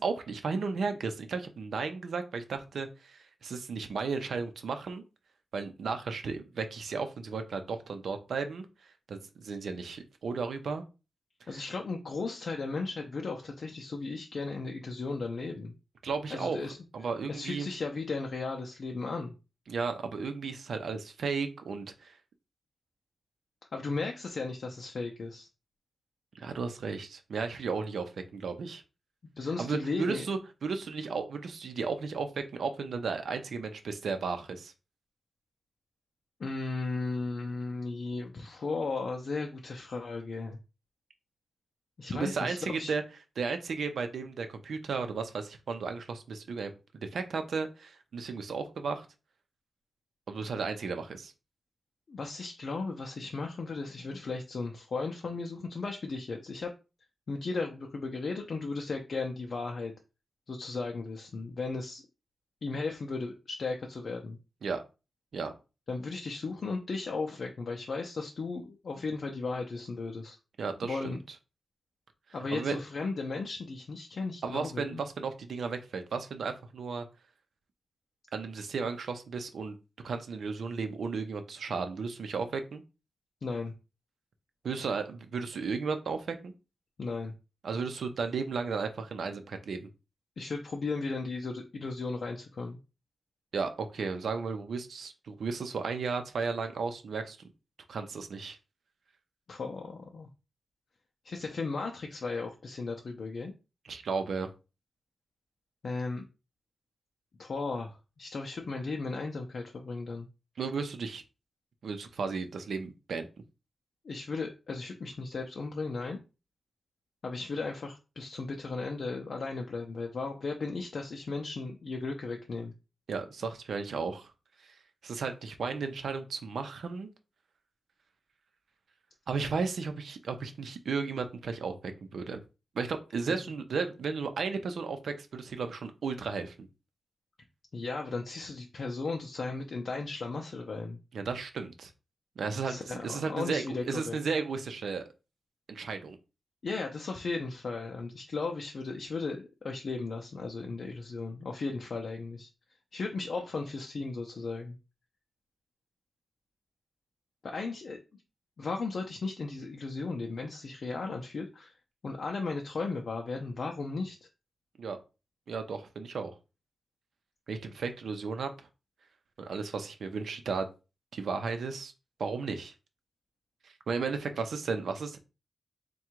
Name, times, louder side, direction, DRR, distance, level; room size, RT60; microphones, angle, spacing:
voice 1, 0.0-5.0 5.5-10.8 11.4-11.6 16.0-16.6 16.9-17.7 19.7-22.2 26.3-28.8 29.6-34.7 42.1-43.0 43.4-49.1 50.3-51.3 64.6-64.8 65.3-65.5 70.6-71.2 72.5-72.8 74.4-77.1 78.3-79.8 80.0-82.8 84.6-86.5 87.6-89.8 93.5-97.4 97.9-98.6 103.8-104.5 110.6-111.2 111.8-113.3 123.1-124.3 124.6-124.8 125.0-127.1 129.3-132.4 132.7-136.7 141.1-141.9 142.4-145.0 145.7-146.2 164.8-165.0 165.5-166.3 167.5-168.5 169.4-170.7 171.1-171.9 172.2-172.7 173.6-175.2, right 5 dB, 80° right, 7 dB, 0.6 m, -34 dB
voice 2, 11.5-15.7 16.3-16.8 17.3-19.3 23.7-25.5 29.4-30.3 36.4-40.6 42.0-42.9 52.1-56.7 57.3-59.9 60.5-62.0 62.6-64.4 65.9-70.4 70.8-71.2 72.3-75.0 83.4-83.7 87.0-87.3 90.4-92.8 99.5-100.3 101.2-103.5 105.8-106.3 107.4-110.3 114.0-116.2 117.2-122.7 133.3-133.4 137.7-141.0 142.6-144.2 146.6-152.5 152.9-154.8 157.4-158.0 158.6-161.7 162.0-164.3, left 3 dB, 55° left, 2 dB, 0.5 m, -36 dB
3.7 x 2.3 x 4.5 m, 0.30 s
wide cardioid pair, 160°, 0 cm